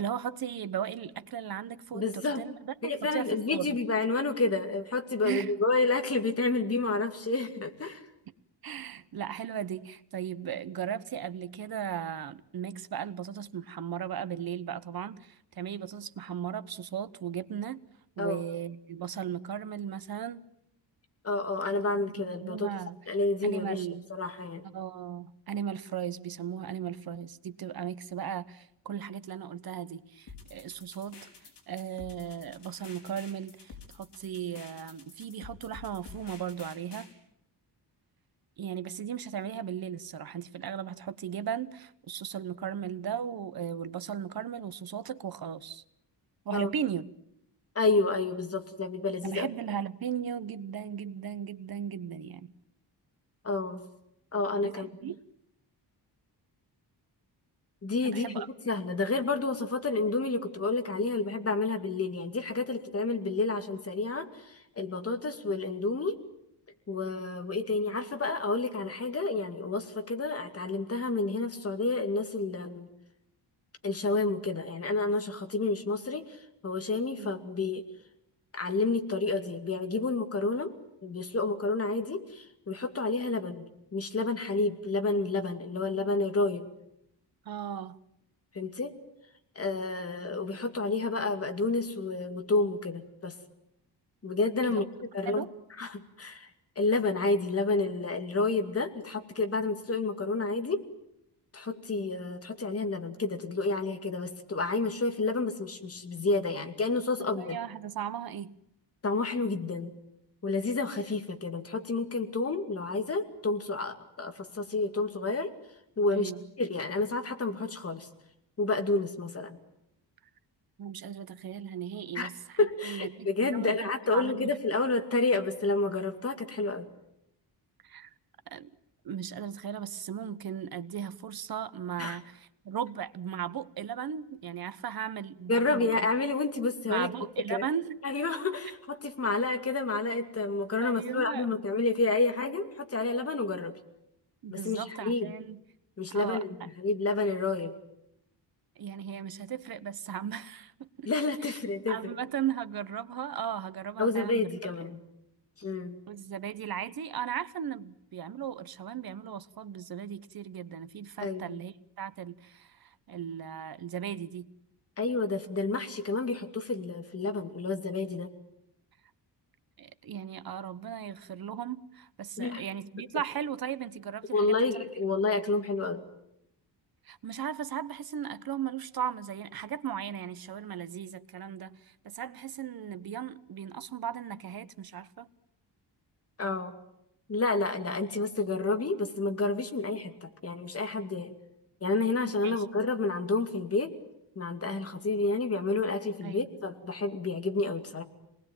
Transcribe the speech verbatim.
اللي هو حطي بواقي الاكل اللي عندك فوق بالظبط. التورتيلا ده هي فعلا وحطيها في الفيديو الفرن. بيبقى عنوانه كده، حطي بقى بواقي الاكل بيتعمل بيه معرفش ايه. لا حلوة دي. طيب جربتي قبل كده ميكس بقى البطاطس محمرة بقى بالليل بقى طبعا، تعملي بطاطس محمرة بصوصات وجبنة اه وبصل مكرمل مثلا؟ اه اه انا بعمل كده، البطاطس بيسموها التقلية دي جميلة انيمال. بصراحة يعني. اه انيمال فرايز، بيسموها انيمال فرايز. دي بتبقى ميكس بقى كل الحاجات اللي انا قلتها دي. آه، صوصات، آه، بصل مكرمل، تحطي آه، في بيحطوا لحمة مفرومة برضو عليها. يعني بس دي مش هتعمليها بالليل الصراحة، انت في الأغلب هتحطي جبن والصوص المكرمل ده و- آه، والبصل المكرمل وصوصاتك وخلاص، اه وهالبينيو. ايوه ايوه بالظبط، ده بيبقى أنا لذيذ بحب قوي. الهالبينيو جدا جدا جدا جدا يعني. اه اه انا كمان. بتحبيه؟ دي أنا دي بحب حاجات أكتر. سهلة، ده غير برضو وصفات الاندومي اللي كنت بقولك عليها اللي بحب اعملها بالليل، يعني دي الحاجات اللي بتتعمل بالليل عشان سريعة. البطاطس والاندومي و... وايه تاني، عارفة بقى اقولك على حاجة، يعني وصفة كده اتعلمتها من هنا في السعودية، الناس ال... الشوام وكده، يعني انا انا عشان خطيبي مش مصري، هو شامي، فبيعلمني الطريقة دي. بيجيبوا المكرونة، بيسلقوا مكرونة عادي، ويحطوا عليها لبن، مش لبن حليب، لبن لبن اللي هو اللبن الرايب، اه فهمتي؟ آه وبيحطوا عليها بقى بقدونس و- وتوم وكده بس. بجد انا ايه ده لما جيت بيبقى اجرب حلو؟ اللبن عادي، اللبن ال- الرايب ده يتحط كده بعد ما تسلقي المكرونه عادي، تحطي آه، تحطي عليها اللبن كده، تدلقي عليها كده بس، تبقى عايمه شويه في اللبن بس مش مش بزياده، يعني كانه صوص طب ثانية ابيض. واحدة، طعمها ايه؟ طعمها حلو جدا ولذيذه وخفيفه كده. تحطي ممكن توم لو عايزه، توم صغ- فصصي توم صغير، ومش امم كتير يعني، انا ساعات حتى ما بحطش خالص، وبقدونس مثلا. انا مش قادرة اتخيلها نهائي، بس حاسة ان بجد الجو انا ده قعدت اقول له كده في عملي. الاول واتريق، بس لما جربتها كانت حلوه قوي. مش قادرة اتخيلها، بس ممكن اديها فرصة مع ربع، مع بق لبن يعني. عارفة هعمل بق جربي مكرونة اعملي وانتي، بصي هقول مع لك على بق فكره. لبن. ايوه حطي في معلقه كده، معلقه مكرونه مسلوقه قبل ما ايوه تعملي فيها اي حاجه، حطي عليها لبن وجربي. بس مش بالظبط حليب، عشان مش لبن اه الحليب، لبن الرايب. يعني هي مش هتفرق، بس عم لا لا تفرق تفرق. عامة هجربها، اه هجربها او فعلا زبادي كمان. بال امم والزبادي العادي. انا عارفة ان بيعملوا الشوام، بيعملوا وصفات بالزبادي كتير جدا، في الفتة اللي ايوه هي بتاعت ال... ال... الزبادي دي. ايوه، ده ده المحشي كمان بيحطوه في ال- في اللبن اللي هو الزبادي ده. يعني اه ربنا يغفر لهم، بس يعني بيطلع حلو. طيب انتي جربتي الحاجات دي والله طلعت؟ والله اكلهم حلو قوي. مش عارفة، ساعات بحس ان اكلهم ملوش طعم زي حاجات معينة، يعني الشاورما لذيذة الكلام ده، بس ساعات بحس ان بين... بينقصهم بعض النكهات، مش عارفة. اه لا لا لا، انت بس جربي، بس ما تجربيش من اي حته، يعني مش اي حد. يعني انا هنا عشان انا ماشي. بجرب من عندهم في البيت، من عند اهل خطيبي، يعني بيعملوا الاكل في البيت، ايوه فبحب بيعجبني قوي بصراحه.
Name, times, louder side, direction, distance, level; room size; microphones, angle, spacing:
voice 1, 0.0-3.8 5.2-5.5 8.6-17.8 18.2-20.4 22.1-23.0 23.4-24.1 24.6-31.3 31.7-37.1 38.6-45.8 46.4-47.1 49.2-52.5 54.6-55.2 58.0-58.5 77.2-77.4 87.4-88.0 94.6-94.8 95.3-95.5 107.3-108.6 116.1-116.4 120.8-124.5 127.8-128.1 128.5-128.7 129.0-135.9 136.9-138.0 140.8-141.5 144.4-145.6 146.1-146.4 148.8-151.1 151.4-151.6 151.9-154.5 156.1-164.5 169.8-174.8 177.0-185.3 192.4-192.6 196.2-196.5, right 9 dB, 55° right, 1.1 m, -37 dB
voice 2, 1.9-2.4 2.8-8.0 18.2-18.4 21.2-22.7 23.1-23.8 24.1-24.7 46.5-46.7 47.7-49.5 53.4-53.8 54.3-54.9 57.8-66.2 66.9-72.9 73.8-76.4 76.6-77.8 78.5-80.7 81.0-86.6 88.5-88.9 89.6-93.4 94.2-94.9 95.1-95.4 95.8-96.5 96.8-100.8 101.5-107.6 109.0-109.9 110.4-115.5 116.0-116.3 116.6-118.1 118.6-119.6 122.1-122.3 122.6-126.9 132.0-132.2 135.5-137.1 137.5-137.7 138.0-143.7 144.5-145.3 146.0-147.8 151.0-152.1 154.0-155.0 155.6-156.0 161.2-161.6 165.0-168.3 172.4-172.6 174.3-176.0 186.4-186.7 187.3-191.3 191.8-193.9 194.4-198.0, left 3 dB, 35° left, 2.5 m, -30 dB
sound 1, 30.3-37.1, left 5 dB, 75° left, 5.0 m, -50 dB
27.0 x 20.0 x 9.1 m
wide cardioid pair, 160°, 42 cm